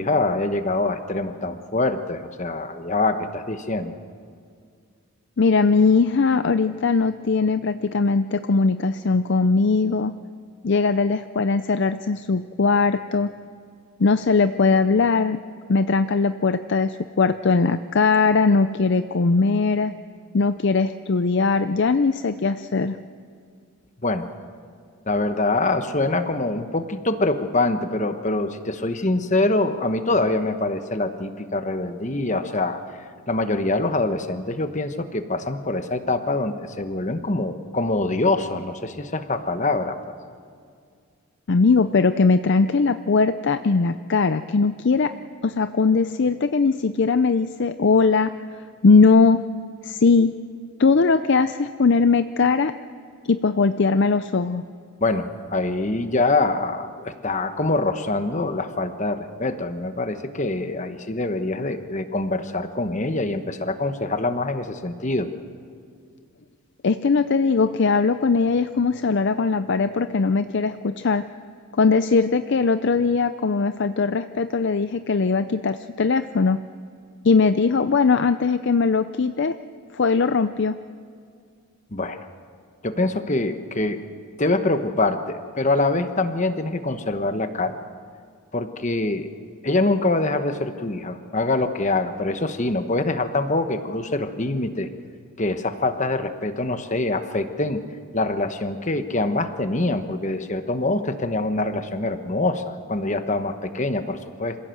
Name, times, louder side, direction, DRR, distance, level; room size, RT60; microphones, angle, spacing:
voice 1, 0.0-4.0 24.0-24.3 25.1-40.0 55.0-65.3 81.9-82.2 82.8-84.0 84.4-87.8 88.5-89.3 89.6-94.9 95.4-97.8 98.1-104.6, left 2 dB, 35° left, 9 dB, 1.1 m, -24 dB
voice 2, 5.4-10.1 10.6-13.3 14.0-15.4 15.7-19.9 20.3-23.0 41.5-45.1 45.4-48.3 48.8-49.4 49.8-50.3 50.8-52.7 53.3-54.6 66.8-71.3 71.7-76.6 77.2-79.6 79.9-80.8, left 4 dB, 55° left, 11 dB, 0.5 m, -20 dB
26.5 x 16.0 x 7.8 m, 2.2 s
head